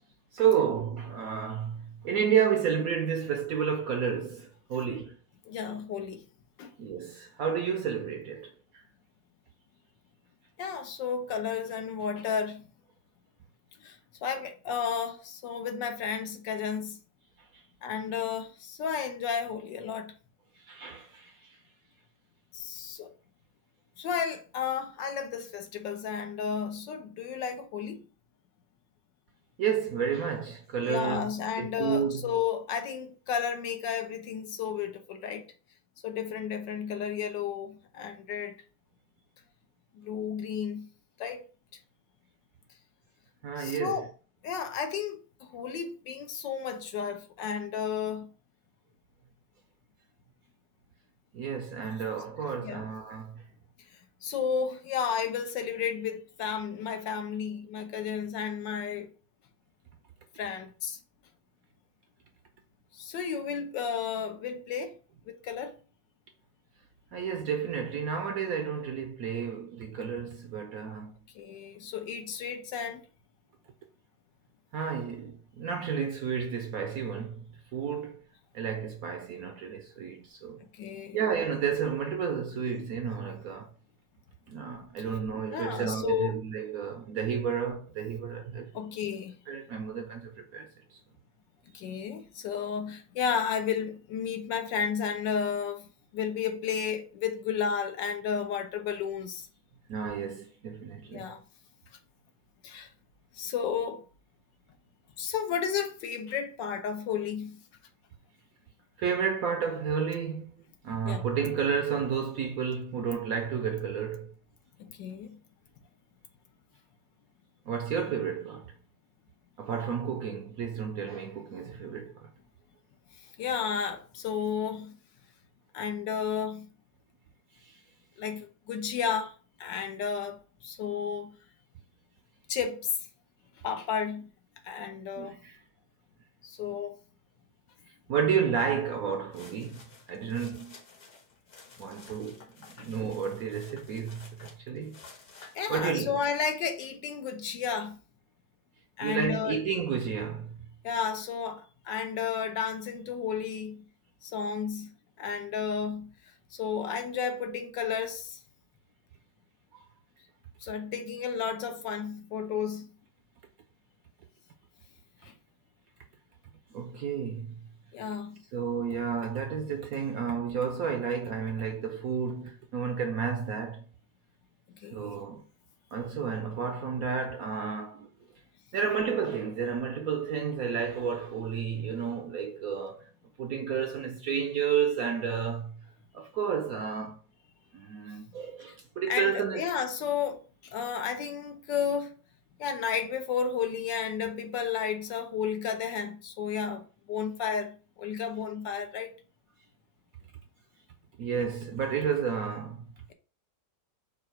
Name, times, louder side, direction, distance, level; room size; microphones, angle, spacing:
voice 1, 0.3-5.2 6.8-8.8 17.5-17.6 20.6-21.6 29.6-31.3 31.6-32.3 43.4-44.1 51.3-53.5 67.1-71.1 74.7-78.2 78.5-80.6 81.1-83.7 84.5-88.8 89.5-91.0 99.9-101.3 109.0-114.3 117.7-118.7 119.6-122.3 127.6-127.8 135.1-135.6 138.1-139.8 140.1-140.8 141.8-145.0 145.7-146.2 149.0-150.7 166.7-167.7 168.5-173.8 174.9-175.4 175.9-178.1 178.7-183.1 183.4-187.2 187.7-189.6 201.2-202.8, right 7 dB, 70° right, 0.8 m, -31 dB
voice 2, 5.5-6.3 6.6-6.7 10.6-12.6 13.8-14.0 14.2-17.0 17.8-20.1 22.5-23.1 24.0-28.0 30.8-35.4 36.0-38.6 39.9-40.9 41.2-41.4 43.6-44.1 44.4-48.3 52.6-52.9 54.2-59.1 60.4-61.0 62.9-64.9 65.3-65.7 71.3-73.0 80.8-81.2 85.5-86.3 88.7-89.3 91.7-95.9 96.1-99.5 101.1-101.4 102.6-102.9 103.3-104.0 105.2-107.6 111.0-111.3 114.8-115.4 123.4-125.0 125.7-126.7 128.2-129.3 129.6-131.4 132.5-132.9 133.6-134.3 134.6-135.4 136.4-137.0 142.8-142.9 145.5-148.0 149.0-149.6 150.8-153.8 154.2-156.1 156.5-158.4 160.6-162.9 165.2-165.3 167.9-168.4 174.8-175.2 189.1-192.1 192.6-199.1, left 7 dB, 80° left, 1.4 m, -32 dB
sound 1, 138.6-138.7 139.1-146.5, left 4 dB, 55° left, 1.5 m, -53 dB
4.7 x 2.4 x 4.5 m
omnidirectional pair, 2.0 m